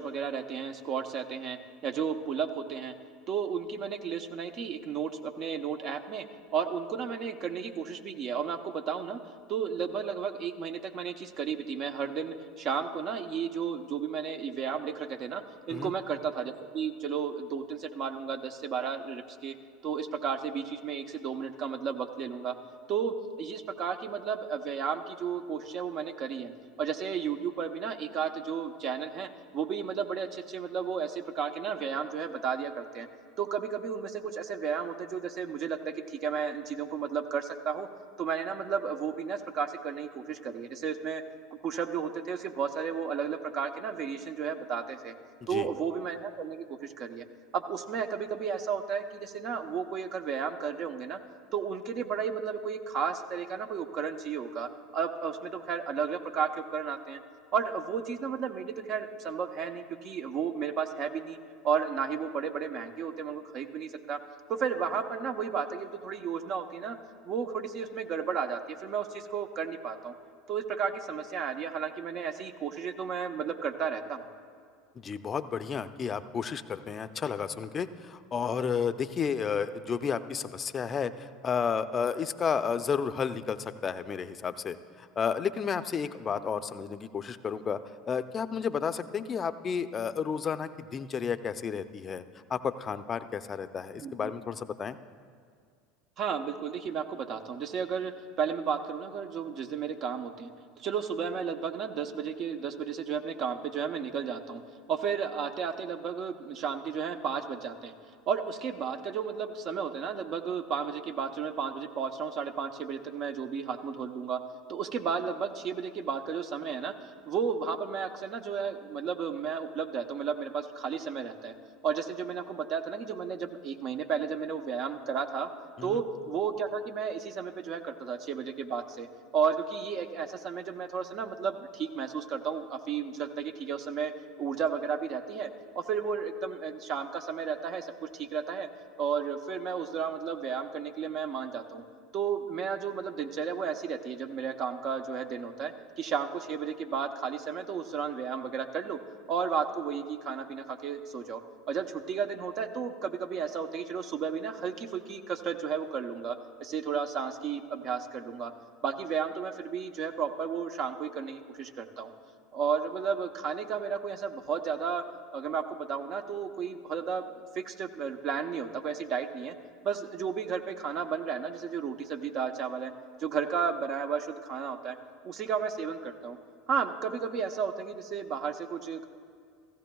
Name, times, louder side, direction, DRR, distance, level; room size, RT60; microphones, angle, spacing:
voice 1, 0.0-1.6 1.8-2.9 3.3-6.3 6.5-9.2 9.5-15.4 15.7-19.5 19.8-22.5 22.9-26.5 26.8-33.1 33.4-37.9 38.2-41.2 41.6-45.1 45.5-47.2 47.5-51.2 51.5-57.2 57.5-61.4 61.6-64.2 64.5-67.0 67.2-70.1 70.5-74.3 94.0-94.3 96.2-100.5 100.8-104.6 104.9-107.9 108.3-114.4 114.7-116.9 117.3-121.5 121.8-125.5 125.8-129.1 129.3-134.1 134.4-138.7 139.0-141.8 142.1-149.0 149.3-151.4 151.7-158.5 158.8-162.1 162.5-165.0 165.3-169.5 169.8-172.9 173.2-175.0 175.2-176.4 176.7-179.0, right 6 dB, 50° right, 7 dB, 0.9 m, -33 dB
voice 2, 75.0-87.8 88.1-92.2 92.5-95.0 125.8-126.0, left 6 dB, 35° left, 11 dB, 0.5 m, -32 dB
16.0 x 15.0 x 2.3 m, 2.1 s
hypercardioid pair, 80°, 0 cm